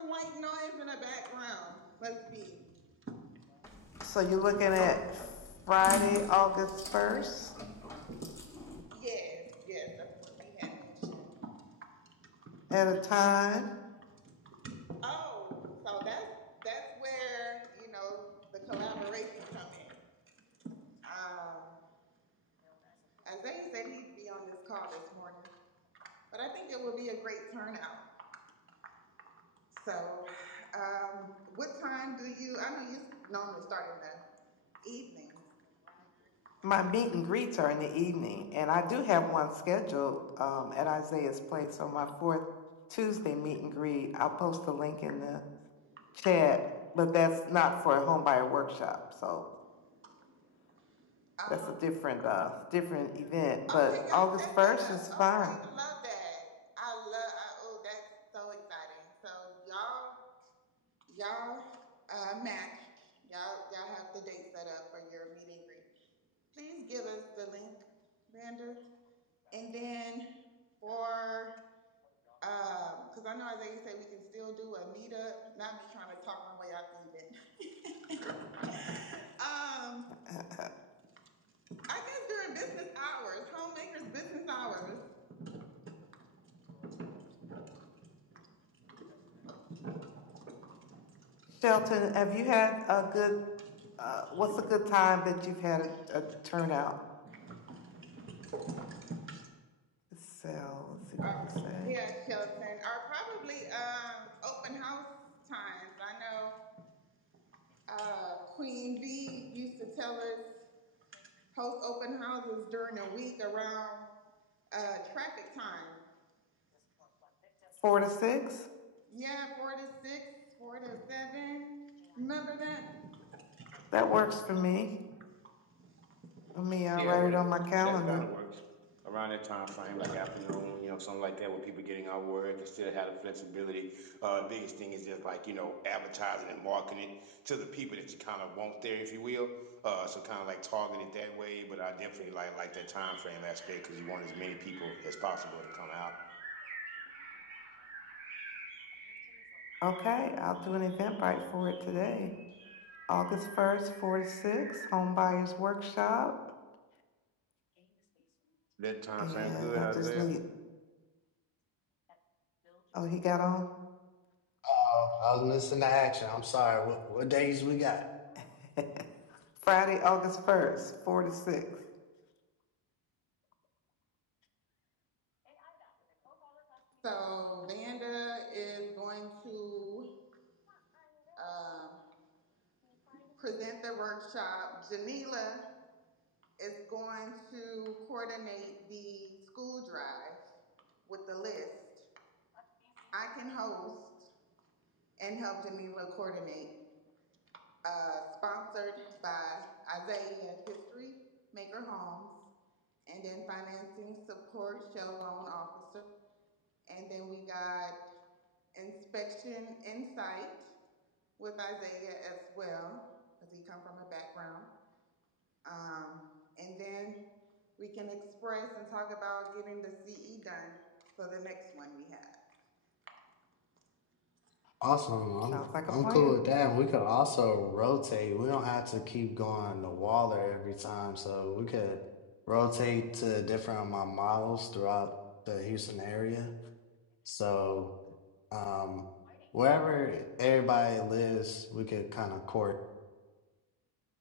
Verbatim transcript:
White noise in the background. Let's see. So you're looking at Friday, August first? Yes, yes, that's what we had mentioned. At a time? Oh, so that's that's where, you know, the collaboration come in. Um, Isaiah said he'd be on this call this morning, but I think it will be a great turnout. So, um, what time do you, I know you normally start in the evening. My meet and greets are in the evening, and I do have one scheduled um, at Isaiah's place on my fourth Tuesday meet and greet. I'll post the link in the chat, but that's not for a homebuyer workshop, so that's a different uh, different event. But okay, August first is fine. I love that. I love, I, oh, that's so exciting. So y'all, y'all, uh, Mac, y'all, y'all have the date set up for your meet and greet. Please give us the link, Vander. And then for, because um, I know Isaiah said we can still do a meetup. Not me trying to talk my way out the event. um, I guess during business hours, homemakers business hours. Shelton, have you had a good, uh, what's a good time that you've had a, a turnout? So, let's see what uh, say. Yeah, Shelton, are probably um, open house times. I know uh, Queen V used to tell us host open houses during the week around uh, traffic time. Four to six? Yeah, four to six, four to seven. Remember that? That works for me. Let me uh, yeah, write it on my calendar. That works. Around that time frame, like afternoon, you know, something like that, where people getting out word and still have the flexibility. Uh, biggest thing is just like, you know, advertising and marketing it to the people that you kind of want there, if you will. Uh, so kind of like target it that way. But I definitely like like that time frame aspect because you want as many people as possible to come out. Okay, I'll do an Eventbrite for it today. August first, four to six, Home Buyers Workshop. That time sounds good, Isaiah. Need... Oh, he got on? Oh, I was missing the action. I'm sorry. What, what days we got? Friday, August first, four to six. So Vanda is going to uh, present the workshop. Janila is going to coordinate the school drive with the list. I can host and help Janila coordinate. Uh, sponsored by Isaiah History Maker Homes, and then financing support, Shell Loan Officer. And then we got Inspection Insight with Isaiah as well, because he come from a background. Um, and then we can express and talk about getting the C E done for the next one we have. Awesome. I'm, like I'm cool with that. We could also rotate. We don't have to keep going to Waller every time, so we could rotate to different my models throughout the Houston area. So um, wherever everybody lives, we could kind of court.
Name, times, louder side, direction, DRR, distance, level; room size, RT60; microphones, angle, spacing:
voice 1, 0.0-2.6 3.1-3.2 3.7-3.8 8.1-8.3 8.7-11.5 12.4-12.8 14.2-16.3 16.6-18.2 18.5-20.0 20.6-20.7 21.0-21.8 23.3-25.6 26.0-28.0 29.8-34.2 34.8-35.4 46.0-46.1 50.0-50.3 51.4-51.5 53.7-58.0 58.3-60.1 61.1-61.8 62.1-65.8 66.5-67.7 68.3-68.8 69.5-70.3 70.8-71.5 72.4-80.0 81.8-85.0 85.3-85.9 86.4-86.5 86.8-87.9 88.3-88.5 88.8-91.9 93.8-94.4 95.8-96.7 97.3-99.5 100.6-105.0 105.5-106.6 107.9-110.4 111.1-111.2 111.5-114.1 114.7-116.0 119.1-120.2 120.6-121.7 122.2-124.2 125.8-125.9 126.4-126.6 129.9-130.7 177.0-180.1 181.4-182.0 183.4-185.6 186.6-190.4 191.1-191.7 193.1-193.9 195.2-196.7 197.8-201.1 201.5-202.3 203.1-205.7 205.9-206.0 206.9-207.9 208.7-210.5 211.4-213.0 213.5-214.6 215.6-216.2 216.6-217.2 217.8-218.2 218.4-220.7 221.2-222.3, right 3 dB, 25° right, 5 dB, 0.8 m, -42 dB
sound 1, 3.6-8.8, left 1 dB, 5° left, 0.7 m, -42 dB
voice 2, 4.0-5.3 5.7-7.5 12.7-13.7 36.6-42.4 42.9-45.4 46.2-46.6 46.9-49.4 51.5-55.6 80.3-80.7 91.6-93.4 94.0-96.9 100.4-101.2 101.7-101.9 117.8-118.7 123.9-124.9 126.5-128.2 149.8-152.3 153.1-156.3 159.2-160.4 162.9-163.7 168.4-168.5 168.8-169.0 169.6-171.6 175.6-175.7 225.5-226.3, left 8 dB, 75° left, 9 dB, 0.8 m, -30 dB
voice 3, 126.9-127.4 127.8-128.5 129.0-139.5 139.8-146.1 158.8-160.3, right 7 dB, 65° right, 8 dB, 0.8 m, -39 dB
sound 2, 142.7-155.0, right 3 dB, 85° right, 1.8 m, -48 dB
voice 4, 164.6-168.1 224.8-225.6 225.9-232.0 232.5-235.1 235.5-236.5 237.3-237.9 238.5-239.0 239.5-242.7, left 8 dB, 45° left, 9 dB, 0.5 m, -31 dB
11.5 x 5.2 x 3.2 m, 1.3 s
cardioid pair, 140°, 48 cm